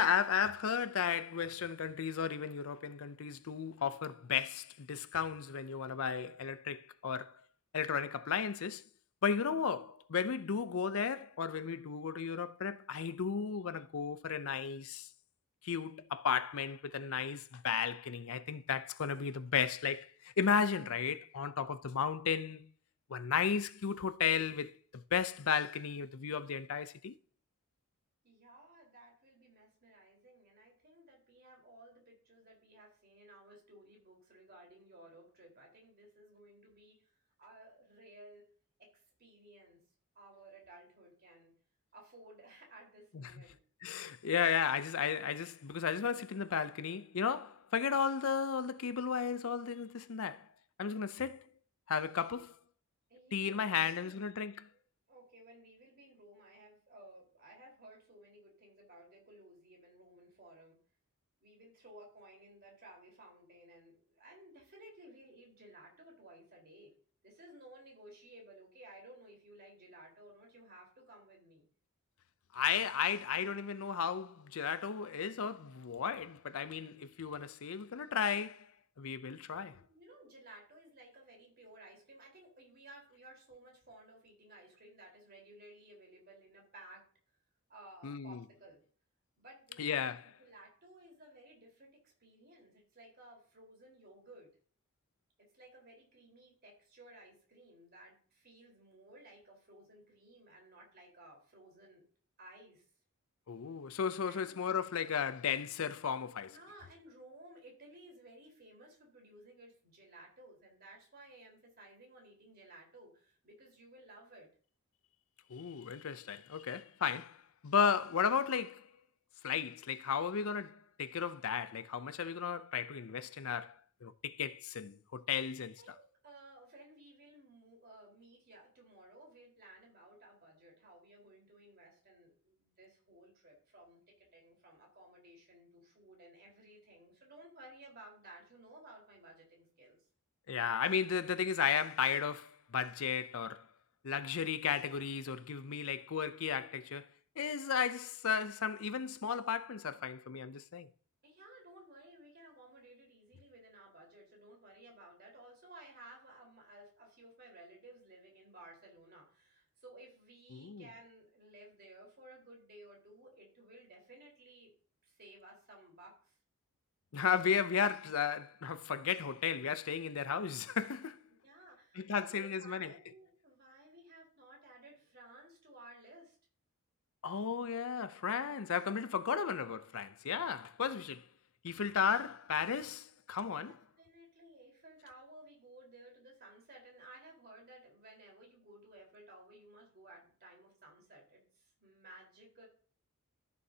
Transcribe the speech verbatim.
I've, I've heard that Western countries or even European countries do offer best discounts when you want to buy electric or electronic appliances. But you know what? When we do go there or when we do go to Europe trip, I do want to go for a nice, cute apartment with a nice balcony. I think that's going to be the best. Like, imagine, right? On top of the mountain, one nice, cute hotel with the best balcony with the view of the entire city. Yeah, that will be mesmerizing. And I think that we have all the pictures that we have seen in our storybooks regarding Europe trip. I think this is going to be a real experience our adulthood can afford at this moment. Yeah, yeah. I just, I, I just because I just want to sit in the balcony. You know, forget all the all the cable wires, all this, this and that. I'm just gonna sit, have a cup of tea in my hand. I'm just gonna drink. Okay, when we will be in Rome, I have uh, I have heard so many good things about the Colosseum and Roman Forum. We will throw a coin in the Travi fountain, and and definitely we'll eat gelato twice a day. This is non-negotiable. Okay, I don't know if you like gelato or not. You have to come with me. I, I, I don't even know how gelato is or what. But I mean, if you wanna say we're gonna try, we will try. You know, gelato is like a very pure ice cream. I think we are we are so much fond of eating ice cream that is regularly available in a packed uh, Hmm. popsicle. But this Yeah. gelato is a very different experience. It's like a frozen yogurt. It's like a very creamy textured ice cream that feels more like a frozen cream and not like a frozen ice. Oh, so so so it's And more of like a denser form of ice cream. yeah, and Rome, Italy is very famous for producing its gelatos, and that's why I am emphasizing on eating gelato because you will love it. Ooh, interesting. Okay, fine. But what about like flights? Like, how are we gonna take care of that? Like, how much are we gonna try to invest in our you know tickets and hotels I and stuff? think uh, when we will mo- uh, meet yeah, tomorrow, we'll plan about our budget, how we are going to invest in this whole trip from ticketing, from accommodation to food and everything. So don't worry about that. You know about my budgeting skills. Yeah, I mean the the thing is, I am tired of budget or luxury categories or give me like quirky architecture. Is I just uh, some even small apartments are fine for me. I'm just saying. Yeah, don't worry. We can accommodate it easily within our budget. So don't worry about that. Also, I have um, a, a few of my relatives living in Barcelona. So if we Ooh. can live there for a good day or two, it will definitely save us some bucks. we are we are uh, forget hotel. We are staying in their house. Yeah. That's saving us money. Why why we have not added France to our list? Oh yeah, France. I've completely forgotten about France. Yeah, of course we should. Eiffel Tower, Paris. Come on. Definitely, Eiffel Tower, we go there to the sunset, and I have heard that whenever you go to Eiffel Tower, you must go at the time of sunset. It's magical.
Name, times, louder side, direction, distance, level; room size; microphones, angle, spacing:
voice 1, 0.0-7.3 7.7-8.8 9.2-15.1 15.6-22.7 23.1-27.2 43.1-43.2 43.8-50.5 50.8-51.5 51.9-52.5 53.3-54.7 72.5-78.7 79.0-79.8 88.0-88.4 89.8-90.4 103.5-106.6 115.5-118.9 119.4-125.8 140.5-143.7 144.0-147.1 147.4-150.9 160.5-160.9 167.1-171.2 172.0-172.9 177.2-181.3 181.6-183.8, left 7 dB, 70° left, 0.5 m, -34 dB
voice 2, 28.2-38.4 38.8-39.8 40.1-41.5 41.9-43.6 53.1-54.2 54.6-54.8 55.1-60.8 61.4-66.9 67.2-71.6 79.7-87.1 87.7-88.8 89.4-89.8 90.2-94.5 95.5-102.1 102.4-102.8 104.2-104.6 106.3-114.5 125.8-140.0 151.2-164.7 165.0-166.4 171.4-176.4 183.6-192.7, right 1 dB, 45° right, 4.2 m, -57 dB
14.0 x 6.9 x 2.8 m
head